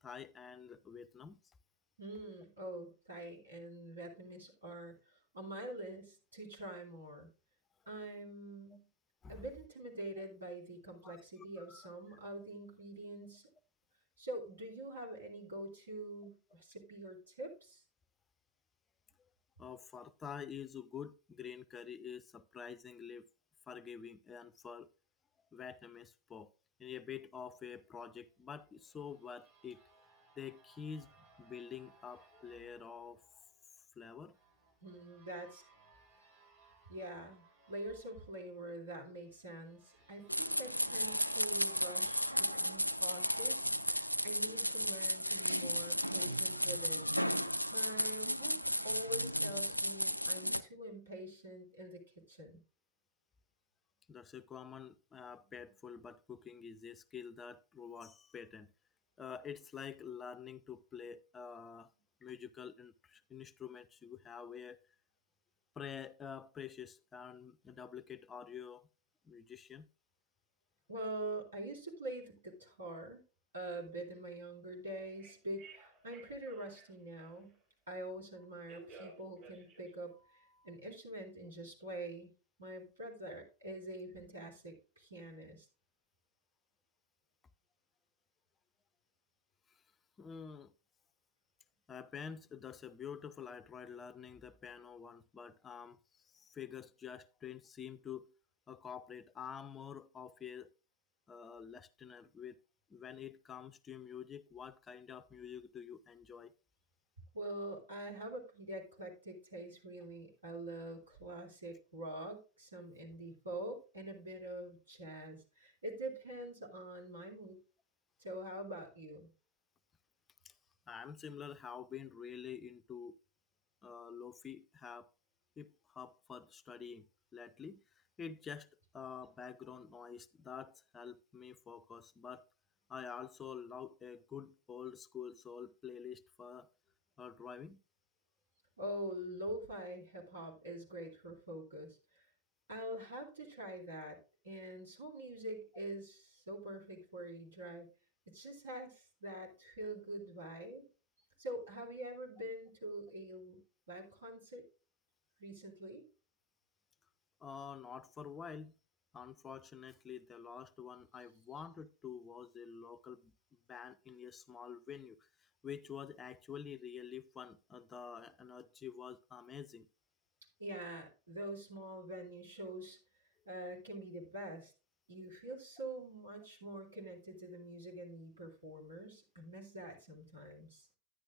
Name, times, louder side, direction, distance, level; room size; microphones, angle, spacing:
voice 1, 0.0-1.5 9.2-9.4 11.0-11.2 11.6-11.9 19.6-23.3 23.7-24.9 25.5-26.5 26.8-29.8 30.4-33.4 34.0-34.4 54.1-58.7 59.2-61.9 62.2-64.8 65.8-68.9 69.2-69.9 89.7-89.8 90.2-90.7 91.9-98.3 98.7-100.7 101.3-102.6 102.9-106.5 120.4-120.6 120.9-123.2 123.8-125.1 125.6-127.1 127.3-132.5 132.9-136.7 137.2-137.8 157.4-158.8 159.1-163.3 163.7-169.9, left 7 dB, 20° left, 0.5 m, -48 dB
voice 2, 2.0-7.3 7.9-8.8 9.3-13.5 14.2-17.8 34.8-35.6 36.9-47.0 47.7-52.0 52.3-52.6 70.9-73.2 73.5-77.5 77.9-82.3 82.6-85.7 107.3-117.6 118.2-119.3 138.8-142.2 142.7-144.2 144.4-147.9 148.3-150.8 151.4-153.6 153.9-154.6 155.4-156.1 170.6-173.0 173.5-174.7 175.1-180.9, right 1 dB, 75° right, 2.6 m, -45 dB
sound 1, 28.3-43.9, right 4 dB, 60° right, 4.4 m, -66 dB
sound 2, 40.3-50.6, equal, 90° left, 0.3 m, -34 dB
Telephone, 75.1-77.6 78.3-80.7, right 4 dB, 45° right, 5.9 m, -57 dB
10.5 x 10.0 x 2.4 m
figure-of-eight pair, 90°, 0 cm